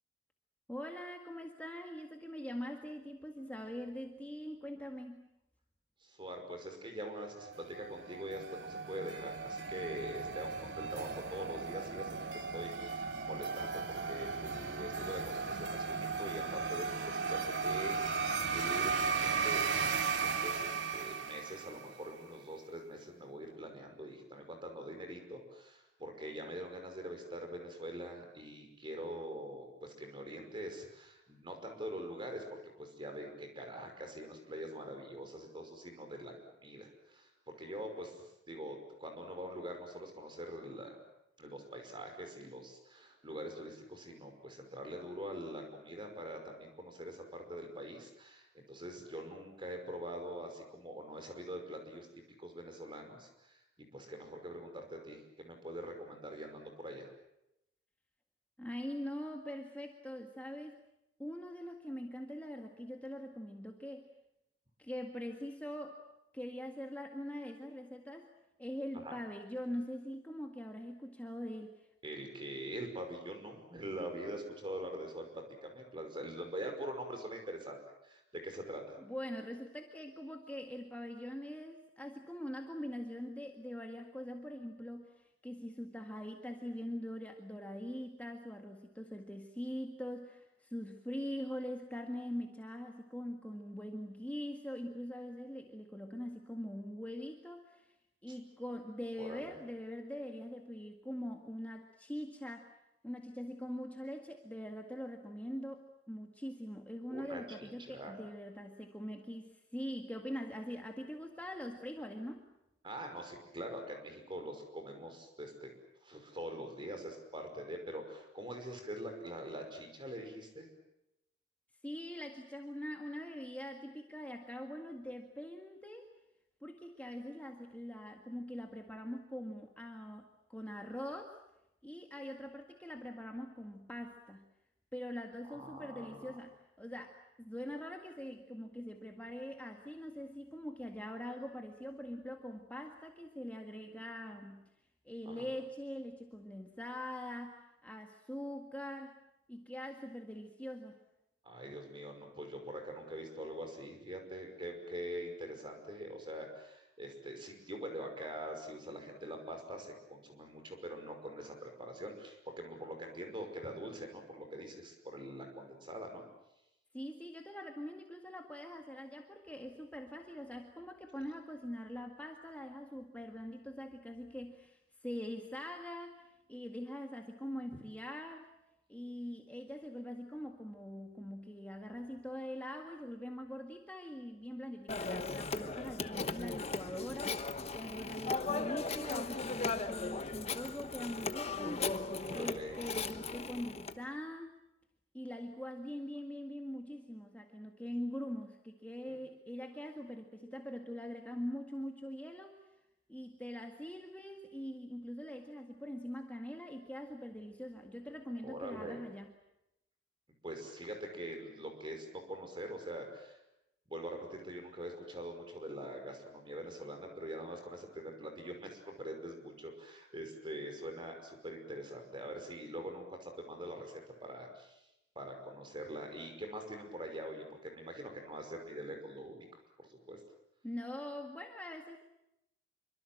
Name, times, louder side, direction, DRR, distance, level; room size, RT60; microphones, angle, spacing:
voice 1, 0.7-5.3 58.6-60.8 61.2-64.1 64.8-66.0 66.3-71.9 79.0-97.9 98.2-102.7 103.0-112.5 121.8-126.1 126.6-131.4 131.8-134.5 134.9-144.7 145.1-149.2 149.5-151.0 166.9-178.5 178.9-191.9 192.3-194.5 195.1-202.6 203.1-209.3 230.6-232.0, equal, 10° left, 3 dB, 1.8 m, -43 dB
voice 2, 6.0-36.3 36.6-37.3 37.6-41.0 41.4-52.1 52.4-53.6 53.9-57.1 69.0-69.2 72.0-77.8 78.0-79.0 98.3-98.4 99.2-99.6 107.1-108.2 112.8-115.7 116.0-120.7 135.4-136.4 145.3-145.5 151.4-166.2 192.2-192.8 208.4-209.0 210.4-213.4 213.9-224.9 225.2-229.5 229.8-230.2, equal, 25° right, 5 dB, 5.6 m, -44 dB
sound 1, 7.4-22.1, right 5 dB, 75° right, 2.6 m, -36 dB
Telephone, 184.9-194.0, left 3 dB, 35° left, 1.1 m, -37 dB
27.5 x 24.5 x 7.7 m, 0.86 s
head